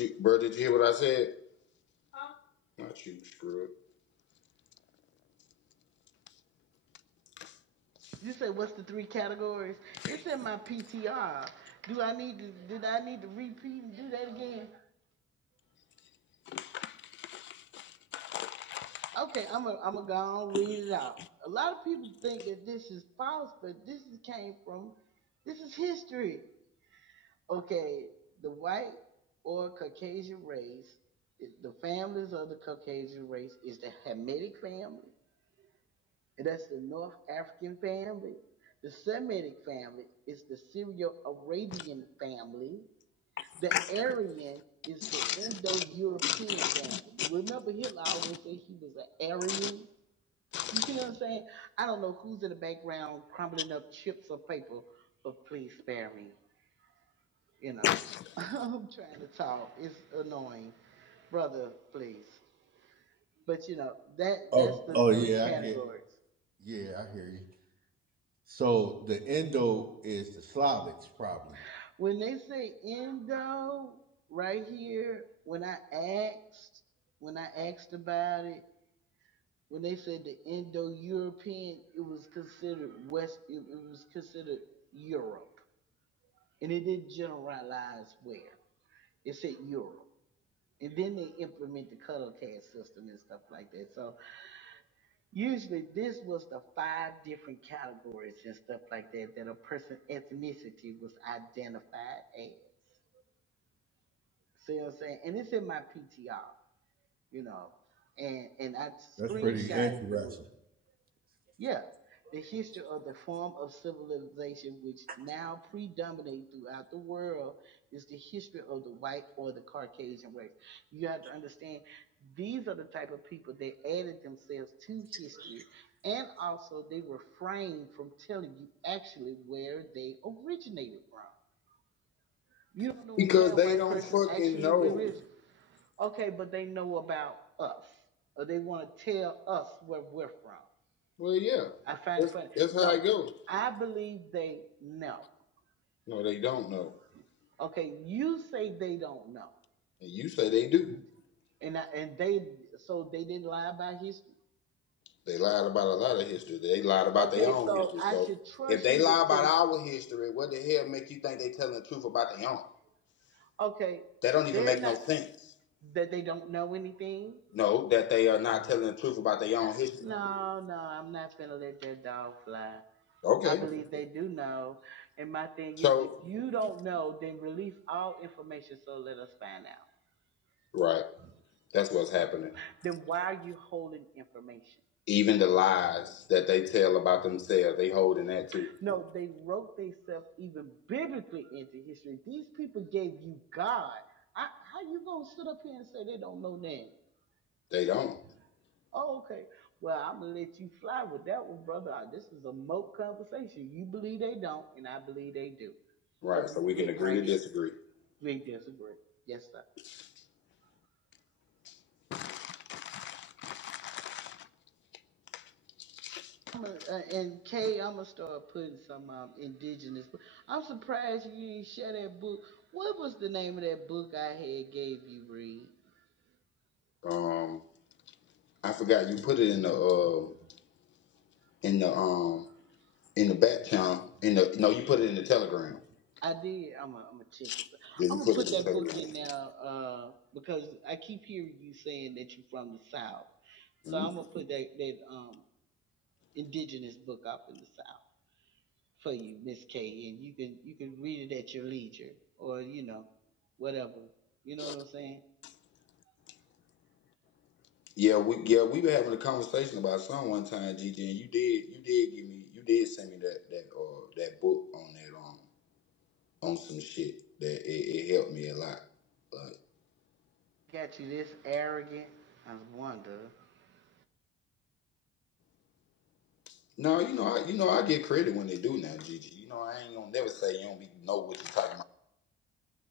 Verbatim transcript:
Bro, did you hear what I said? Huh? Not you, screw it. You said what's the three categories? It's in my P T R. Do I need to? Did I need to repeat and do that again? Okay, I'm gonna I'm gonna go on read it out. A lot of people think that this is false, but this is came from this is history. Okay, the white or Caucasian race, the families of the Caucasian race is the Hamitic family, and that's the North African family. The Semitic family is the Syro-Arabian family. The Aryan is the Indo-European family. Remember, Hitler always said he was an Aryan. You see what I'm saying? I don't know who's in the background crumbling up chips or paper, but please spare me. You know, I'm trying to talk. It's annoying. Brother, please. But, you know, that that's oh, the oh, yeah, categories. I hear, yeah, I hear you. So the Indo is the Slavics, probably. When they say Indo, right here, when I asked, when I asked about it, when they said the Indo-European, it was considered West, it, it was considered Europe. And it didn't generalize where. It said Europe. And then they implement the cuddle caste system and stuff like that. So usually this was the five different categories and stuff like that that a person's ethnicity was identified as. See what I'm saying? And it's in my P T R, you know. And and I That's pretty interesting. Yeah. The history of the form of civilization which now predominate throughout the world is the history of the white or the Caucasian race. You have to understand, these are the type of people that added themselves to history, and also they refrained from telling you actually where they originated from. You don't know because they don't fucking know. Originated. Okay, but they know about us, or they want to tell us where we're from. Well, yeah. I find that's, it funny. That's how it goes. I believe they know. No, they don't know. Okay, you say they don't know. And you say they do. And I, and they, so they didn't lie about history? They lied about a lot of history. They lied about their okay, own so history. I so should trust if they lie about our history, what the hell makes you think they telling the truth about their own? Okay. That don't even make not, no sense. That they don't know anything? No, that they are not telling the truth about their own history. No, no, I'm not finna let that dog fly. Okay. I believe they do know. And my thing so, is, if you don't know, then release all information so let us find out. Right. That's what's happening. Then why are you holding information? Even the lies that they tell about themselves, they holding that too. No, they wrote themselves even biblically into history. These people gave you God. I, how you gonna sit up here and say they don't know that? They don't. Oh, okay. Well, I'm gonna let you fly with that one, brother. This is a moat conversation. You believe they don't, and I believe they do. Right. So we can agree to disagree. We disagree. Yes, sir. I'm a, uh, and Kay, I'm gonna start putting some um, indigenous. I'm surprised you didn't share that book. What was the name of that book I had gave you, Reed? Um, I forgot. You put it in the uh, in the um in the back channel. In the no, you put it in the Telegram. I did. I'm gonna I'm check it. Yeah, I'm gonna put, put that book in now uh, because I keep hearing you saying that you're from the South, so mm-hmm. I'm gonna put that that um indigenous book up in the South for you, Miss K, and you can you can read it at your leisure. Or, you know, whatever. You know what I'm saying? Yeah, we yeah, we were having a conversation about some one time, Gigi, and you did you did give me you did send me that that uh that book on that um on some shit that it, it helped me a lot. Like got you this arrogant, I wonder. No, you know I you know I get credit when they do now, Gigi. You know I ain't gonna never say you don't be know what you're talking about.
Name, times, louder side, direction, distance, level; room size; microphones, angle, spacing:
voice 1, 0.0-1.4 2.1-2.4 2.8-3.7 7.4-7.5 8.0-8.1 10.0-10.2 16.5-19.2 43.7-43.8 45.0-45.8 46.2-47.3 48.0-48.3 49.5-49.7 50.5-51.0 57.8-58.4 133.2-135.0 141.2-141.8 142.2-142.3 142.6-143.3 146.1-147.0 150.0-151.0 155.3-157.8 158.1-158.3 158.7-162.7 164.2-165.2 167.5-170.1 173.2-173.7 175.8-176.2 180.7-181.2 181.7-182.5 185.1-188.7 197.7-198.2 206.2-207.7 209.8-210.1 211.7-211.8 212.1-214.5 215.3-215.4 215.9-216.5 227.0-227.6 228.6-230.4 231.6-232.5 233.2-235.8 237.4-237.7 238.0-239.0 243.9-244.1 254.6-254.7 258.0-265.4 266.4-268.8 269.3-269.6 276.8-281.8, left 11 dB, 65° left, 0.7 m, -29 dB
voice 2, 8.2-14.8 19.1-24.9 25.5-26.4 26.9-27.2 27.5-28.1 28.4-29.0 29.4-30.9 31.4-35.1 36.4-38.4 38.8-42.8 43.4-49.9 50.7-54.8 55.2-56.3 57.6-57.9 58.4-62.4 63.5-66.0 71.5-74.0 74.3-76.7 77.2-78.6 79.7-84.6 84.9-85.4 86.6-88.6 88.9-90.0 90.8-94.8 95.3-102.7 104.6-106.5 107.3-107.7 108.2-110.4 111.6-131.3 132.7-135.2 135.5-138.0 138.4-140.7 141.9-143.0 143.5-145.3 147.1-147.2 147.6-149.5 150.9-151.0 151.6-154.2 157.2-159.5 163.6-164.0 164.5-165.1 165.8-167.4 169.6-172.8 173.4-179.8 182.5-184.7 188.5-194.0 194.3-196.9 198.9-205.7 206.3-207.4 208.2-209.0 209.3-209.6 216.5-225.7 236.2-237.5 237.8-245.4 246.3-248.0 249.0-253.0 253.6-254.1 254.4-255.2 270.7-273.8, right 8 dB, 70° right, 0.9 m, -38 dB
voice 3, 64.5-65.8 66.6-67.4 68.5-70.9 71.2-71.6 109.2-110.3 125.4-125.5, right 4 dB, 50° right, 2.2 m, -30 dB
18.0 x 8.6 x 9.3 m
cardioid pair, 90°, 20 cm